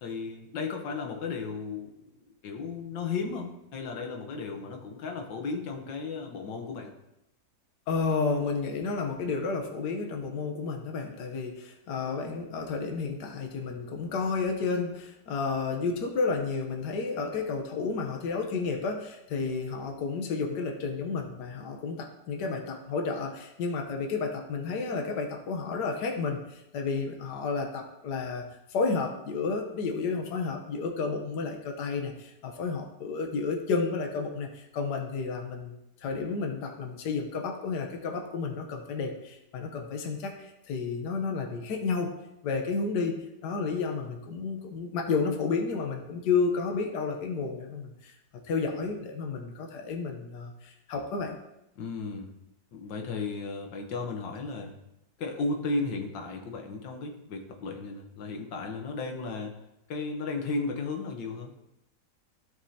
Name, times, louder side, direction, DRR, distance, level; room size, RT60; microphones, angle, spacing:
voice 1, 0.0-2.0 2.4-6.9 51.8-52.3 52.7-54.8 55.2-59.6 59.9-61.5, left 3 dB, 90° left, 3 dB, 1.7 m, -34 dB
voice 2, 7.9-35.7 36.0-42.1 42.4-48.1 48.4-51.4, left 4 dB, 70° left, 3 dB, 1.5 m, -31 dB
16.0 x 5.4 x 2.8 m, 0.89 s
omnidirectional pair, 1.9 m